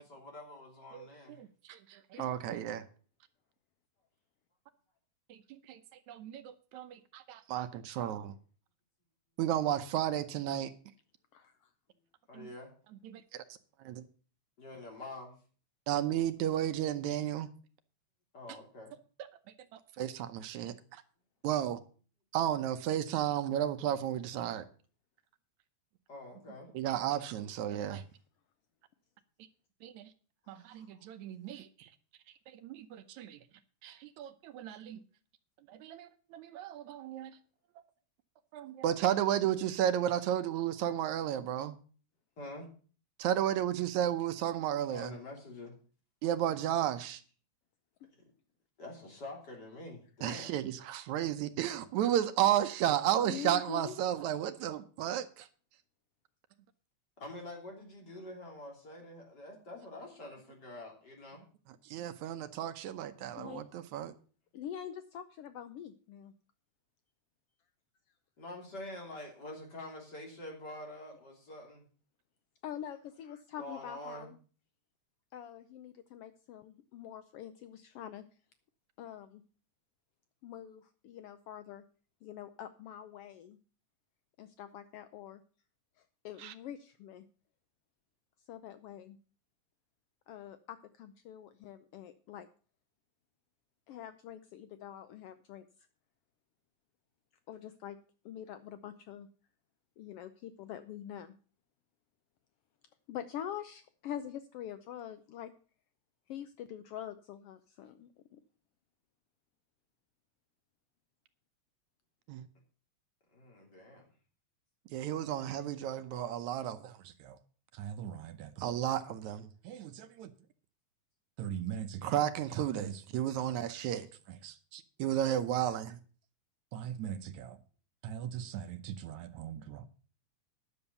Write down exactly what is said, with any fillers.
So whatever was on there. Oh, okay, yeah. Mind Control. We're gonna watch Friday tonight. Oh yeah. Yes. You and your mom. Not me, DeWager, and Daniel. Oh, okay. FaceTime and shit. Well, I don't know. FaceTime, whatever platform we decide. Oh, okay. We got options, so yeah. My body get drug in his meat. He making me put a tree. He throw a fit when I leave. Baby, let me let me roll on you. But tell the way to what you said and what I told you we was talking about earlier, bro. Huh? Tell the way to what you said we was talking about earlier. The messenger. Yeah, about Josh. That's a shocker to me. That shit is crazy. We was all shocked. I was shocked myself. Like, what the fuck? I mean, like, what did you do to him or say to him? That's, that's what I was trying to figure out, you know? Yeah, for him to talk shit like that. Like, what the fuck? He ain't just talk shit about me, man. No, I'm saying, like, was a conversation brought up? Was something? Oh, no, because he was talking about how uh, he needed to make some more friends. He was trying to um, move, you know, farther, you know, up my way and stuff like that, or enrich me, so that way uh, I could come chill with him and, like, have drinks, or either go out and have drinks, or just, like, meet up with a bunch of, you know, people that we know. But Josh has a history of drugs. Like, he used to do drugs a lot, so. Mm. Mm, damn. Yeah, he was on heavy drugs, bro. A lot of them. Hours ago, Kyle arrived at the. A lot of them. Hey, what's everyone? Thirty minutes ago. Crack included. He was on that shit. He was out here wilding. Five minutes ago, Kyle decided to drive home drunk.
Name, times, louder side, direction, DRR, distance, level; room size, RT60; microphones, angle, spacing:
voice 1, 0.0-1.4 12.3-12.7 14.6-15.3 18.3-18.9 26.1-26.7 42.4-42.7 44.9-45.7 48.8-50.5 57.2-61.4 68.4-71.8 73.6-74.3 113.3-114.1, left 1 dB, 35° left, 1 dB, 3.5 m, -46 dB
voice 2, 1.4-2.8 5.3-5.8 6.1-8.4 9.4-10.7 12.3-12.5 13.0-14.1 15.9-17.5 19.7-21.0 21.4-21.8 22.3-24.7 26.7-28.0 29.8-30.1 30.5-31.9 32.5-33.4 33.8-35.0 35.7-37.4 38.5-41.8 43.2-45.2 46.2-47.2 50.2-55.5 61.8-64.1 86.4-86.5 112.3-112.5 114.9-117.4 117.7-120.3 121.4-126.0 126.7-127.6 128.0-129.9, right 11 dB, 80° right, 10 dB, 2.1 m, -34 dB
voice 3, 11.3-11.7 27.2-27.5 30.5-30.9 53.2-53.9 63.4-63.6 64.5-66.3 72.6-74.4 75.3-78.2 79.0-79.4 80.4-81.8 82.2-83.6 84.4-85.4 86.2-87.2 88.5-89.2 90.3-92.5 93.9-95.6 97.5-98.0 98.2-99.3 100.0-101.3 103.1-105.5 106.3-108.4, left 10 dB, 85° left, 11 dB, 1.3 m, -45 dB
10.5 x 7.1 x 6.9 m, 0.39 s
omnidirectional pair, 3.4 m